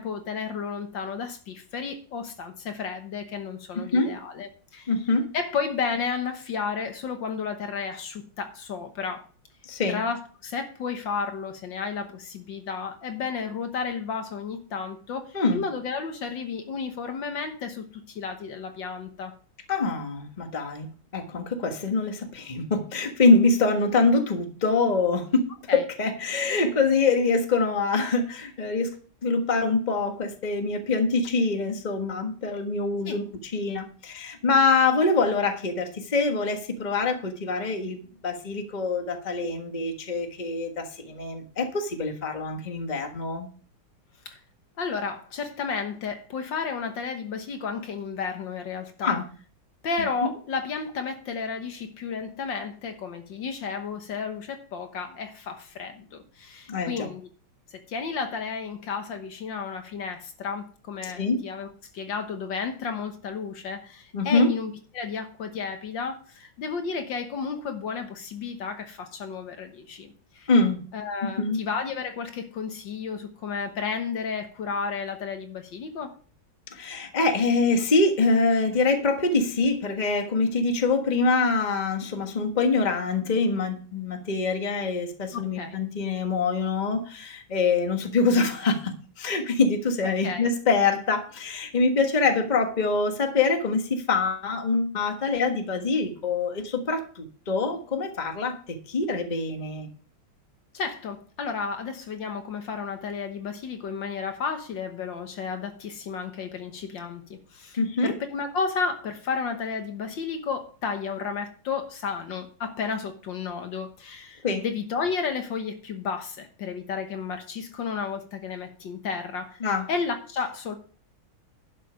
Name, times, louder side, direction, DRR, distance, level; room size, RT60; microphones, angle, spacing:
voice 1, 0.0-4.9 5.3-9.2 9.9-19.4 25.7-25.9 33.1-33.2 44.3-44.4 44.8-49.2 49.8-57.3 57.7-61.7 61.9-70.5 70.9-76.1 85.3-85.8 90.2-90.5 100.7-119.6 119.9-120.8, left 5 dB, 65° left, 6 dB, 1.9 m, -32 dB
voice 2, 3.7-4.1 4.9-5.3 9.7-10.0 15.3-15.6 19.7-28.9 29.2-43.5 49.0-49.2 50.2-50.3 56.7-57.1 61.0-61.4 64.1-64.5 70.5-70.8 71.2-71.6 76.7-98.6 98.9-99.9 107.8-108.1 114.4-114.6 119.6-119.9, left 3 dB, 25° left, 4 dB, 1.4 m, -24 dB
11.5 x 6.7 x 5.2 m, 0.42 s
omnidirectional pair, 2.2 m